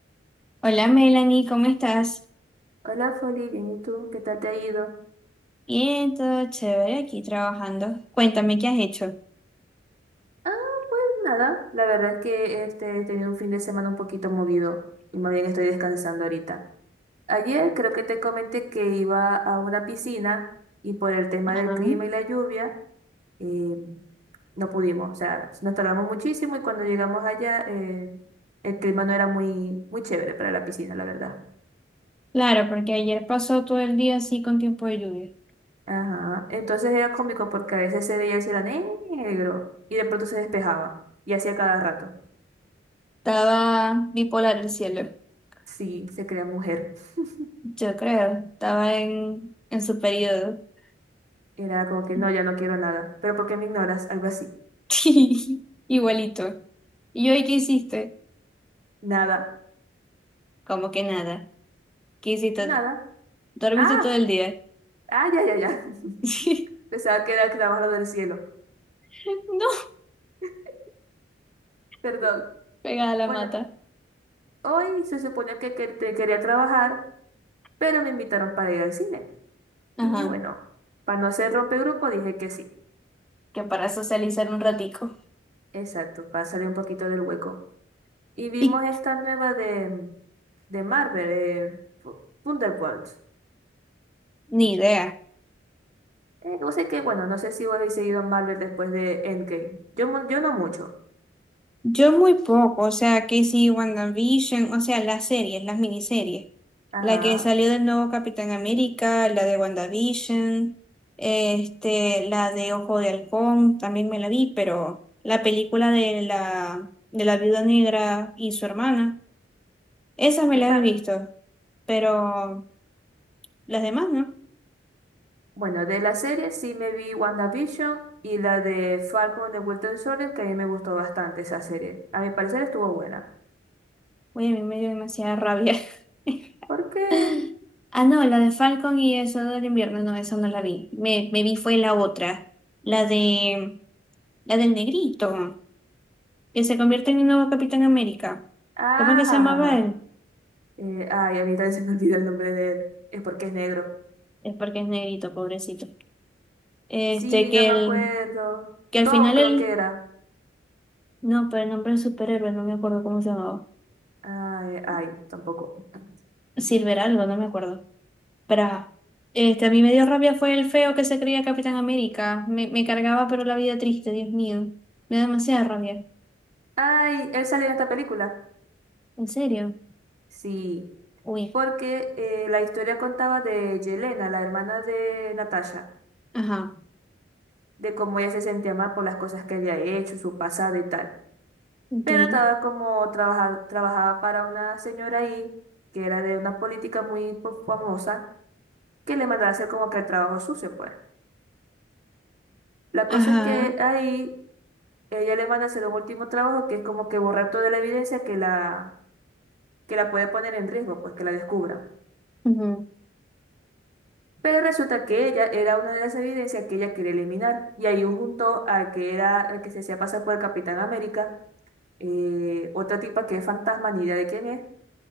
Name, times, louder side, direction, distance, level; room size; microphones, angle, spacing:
voice 1, 0.6-2.2 5.7-9.2 21.6-22.0 32.3-35.3 43.3-45.1 47.6-50.6 52.2-52.3 54.9-55.6 55.9-56.6 57.1-58.1 60.7-61.5 62.2-62.8 63.6-64.6 66.2-66.7 69.1-69.9 72.8-73.7 80.0-80.4 83.5-85.1 88.6-88.8 94.5-95.2 101.8-106.4 107.0-110.8 111.2-115.0 115.2-116.9 117.1-119.2 120.2-121.3 121.9-122.6 123.7-124.3 134.4-136.0 136.3-136.4 137.1-137.5 137.9-142.4 142.8-143.8 144.5-145.5 146.5-148.4 149.0-150.0 154.4-155.9 156.9-158.1 158.9-159.7 161.2-163.6 166.6-167.8 168.5-168.9 169.3-174.7 175.1-176.0 179.2-179.7 181.3-181.5 186.3-186.7 191.9-192.4 203.1-203.7 212.4-212.9, equal, 5° left, 0.4 m, -22 dB
voice 2, 2.8-4.9 10.4-14.8 15.1-16.6 17.3-20.4 20.8-22.7 23.4-24.0 24.6-28.2 28.6-31.4 35.9-39.6 39.9-40.9 41.3-42.1 45.8-46.9 47.2-47.3 51.6-54.4 59.0-59.4 62.6-63.0 63.8-64.0 65.1-66.1 67.0-68.4 70.4-70.5 72.0-72.4 73.3-73.5 74.6-77.0 77.8-79.2 80.0-80.5 81.1-82.6 85.7-87.5 88.4-90.2 90.7-91.8 92.0-92.1 92.4-93.0 96.4-100.9 106.9-107.5 120.5-120.8 125.6-128.0 128.2-133.2 136.7-137.3 148.8-149.8 150.8-152.8 153.1-153.9 157.2-158.7 159.0-160.0 164.2-165.7 176.8-178.3 180.4-180.8 181.5-185.8 187.8-191.1 192.1-195.5 195.9-198.2 199.1-200.9 202.9-204.3 205.1-208.9 209.9-211.8 214.4-221.3 222.0-224.6, right 2 dB, 40° right, 1.5 m, -25 dB
20.0 x 11.0 x 2.6 m
head